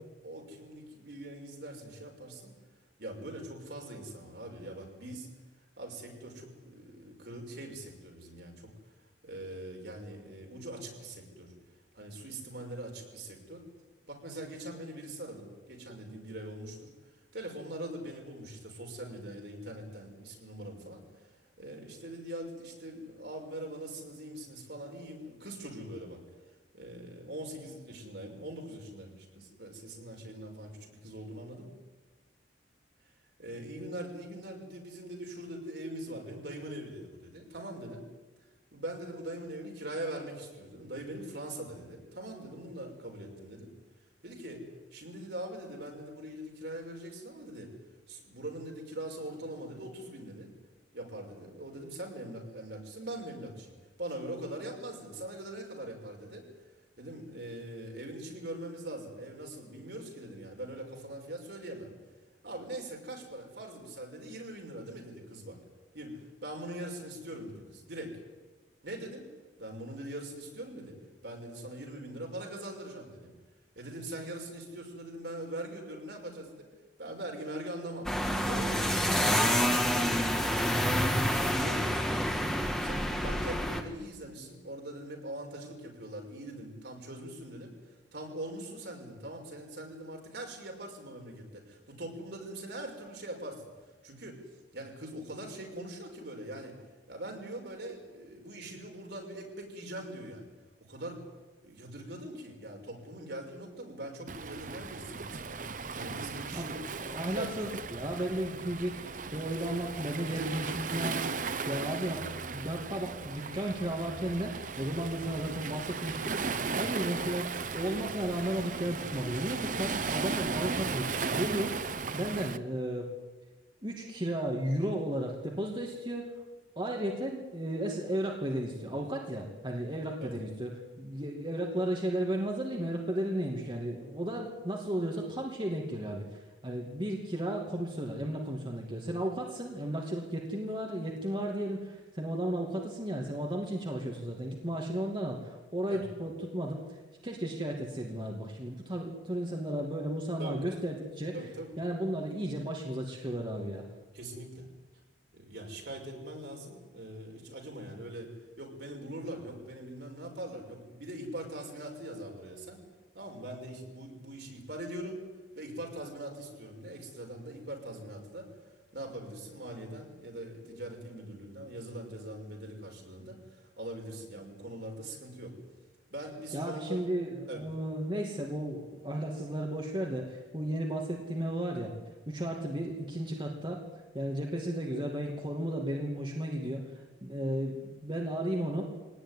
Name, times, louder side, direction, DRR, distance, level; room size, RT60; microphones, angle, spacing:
voice 1, 0.2-2.5 3.0-5.3 5.8-8.7 9.2-11.5 11.9-13.6 14.1-16.9 17.3-21.0 21.6-26.2 26.7-31.7 33.4-38.0 38.7-43.7 44.2-44.6 44.9-47.7 48.1-50.5 50.9-53.7 54.0-56.4 57.0-61.9 62.4-65.6 65.9-68.2 68.8-69.3 69.6-71.0 71.2-73.3 73.8-76.7 77.0-78.1 78.4-80.6 81.0-82.5 82.8-87.7 88.1-93.6 94.0-94.4 94.7-96.8 97.1-100.4 100.8-101.2 101.6-105.6 105.9-107.1 107.4-107.5 108.6-108.7 116.7-116.8 130.2-130.3 145.9-146.0 150.4-150.6 151.3-151.7 154.1-154.7 155.3-158.3 158.6-162.8 163.1-165.2 165.5-168.5 168.9-175.5 176.1-177.0 177.5-177.6, right 1 dB, 70° right, 1 dB, 5.9 m, -42 dB
sound 1, 78.0-83.8, equal, 5° left, 2.0 m, -28 dB
Waves surf, 104.3-122.6, right 4 dB, 45° right, 0.8 m, -36 dB
voice 2, 106.5-121.7 122.1-123.1 123.8-126.3 126.8-147.0 147.2-151.5 151.8-153.8 176.5-181.9 182.3-183.9 184.1-188.9, right 1 dB, 25° right, 0 dB, 2.4 m, -34 dB
22.0 x 18.5 x 9.9 m, 1.2 s
head